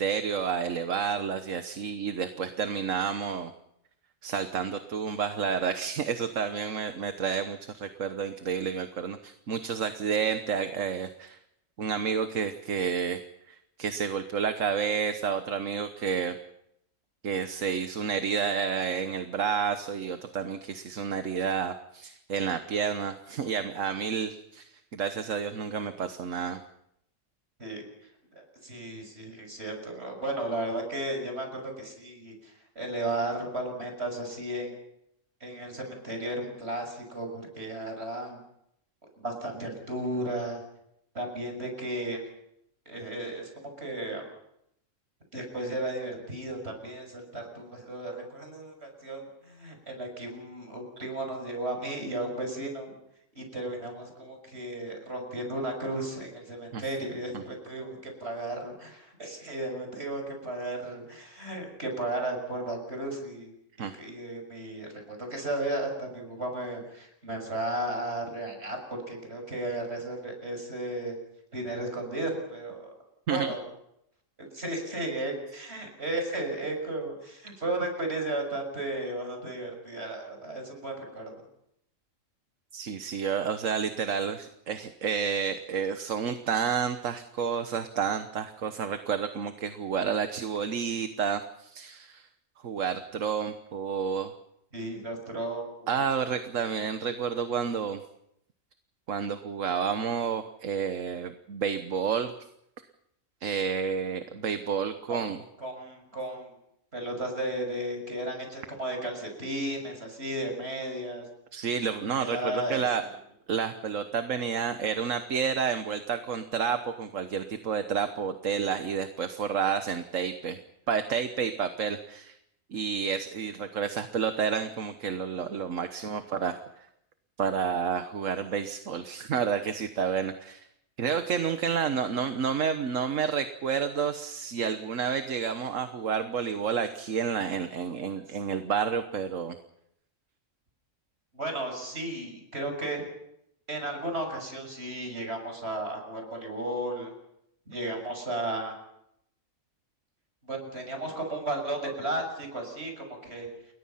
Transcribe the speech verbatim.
estéreo a elevarlas y así, y después terminábamos saltando tumbas. La verdad que eso también me, me trae muchos recuerdos increíbles. Me acuerdo muchos accidentes, eh, un amigo que, que, que se golpeó la cabeza, otro amigo que, que se hizo una herida en el brazo y otro también que se hizo una herida en la pierna. Y a, a mí, gracias a Dios, nunca me pasó nada. Sí, sí, sí, es cierto, ¿no? Bueno, la verdad que yo me acuerdo que sí, elevar palometas así en, en el cementerio era un clásico porque ya era bastante altura, también de que eh, es como que después era divertido también saltar tumbas. Recuerdo una ocasión en la que un, un primo nos llevó a mí y a un vecino y terminamos como que rompiendo una cruz en el cementerio y después tuvimos que pagar, y después tuvimos que pagar, que pagar por la cruz y, y, y me recuerdo que esa vez hasta mi papá me, me fue a regañar porque creo que agarré ese, ese dinero escondido, pero bueno. Sí, sí, eh, eh, eh, como- fue una experiencia bastante, bastante divertida, la verdad, es un buen recuerdo. Sí, sí, o, o sea, literal, eh, eh, eh, son tantas cosas, tantas cosas. Recuerdo como que jugar a la chibolita, jugar trompo. Y los trompos, Ah, re- también recuerdo cuando, cuando jugábamos eh, béisbol, eh, béisbol con... con, con, con pelotas de, de- que eran hechas como de calcetines, así, de medias. Sí, lo- no, recuerdo que Ah, la, sí. las pelotas venían, era una piedra envuelta con trapo, con cualquier tipo de trapo o tela, y después forradas en tape, pa- tape y papel. Y, es, y recuerdo esas pelotas eran como que lo, lo, lo máximo para, para jugar béisbol. La verdad que sí está bueno. Creo que nunca en la, no, no, no me, no me recuerdo si alguna vez llegamos a jugar voleibol aquí en la, en, en, en, en el barrio, pero Bueno, sí, creo que en alguna ocasión sí llegamos a, a jugar voleibol, llegamos a, bueno, teníamos como un balón de plástico, así, como que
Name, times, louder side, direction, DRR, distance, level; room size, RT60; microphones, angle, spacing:
voice 1, 0.0-3.5 4.2-11.4 11.8-13.2 13.5-16.4 17.2-26.6 56.7-56.8 57.3-57.4 63.8-63.9 73.3-73.5 82.7-92.3 92.6-94.3 95.9-98.0 99.1-102.3 103.4-105.4 111.5-113.1 113.5-120.6 120.9-122.4 122.7-126.6 127.4-130.7 131.0-139.6, right 7 dB, 75° right, 9 dB, 1.5 m, -30 dB
voice 2, 28.3-34.7 35.4-38.4 39.2-40.6 41.1-42.2 42.8-44.3 45.3-52.9 53.3-71.2 71.5-72.9 73.3-73.6 74.4-81.3 94.7-96.0 105.1-105.3 105.6-106.5 106.9-111.2 112.2-112.8 141.3-143.0 143.7-147.1 147.7-148.7 150.4-153.5, right 1 dB, 55° right, 3 dB, 6.8 m, -34 dB
29.5 x 21.5 x 5.7 m, 0.77 s
omnidirectional pair, 1.3 m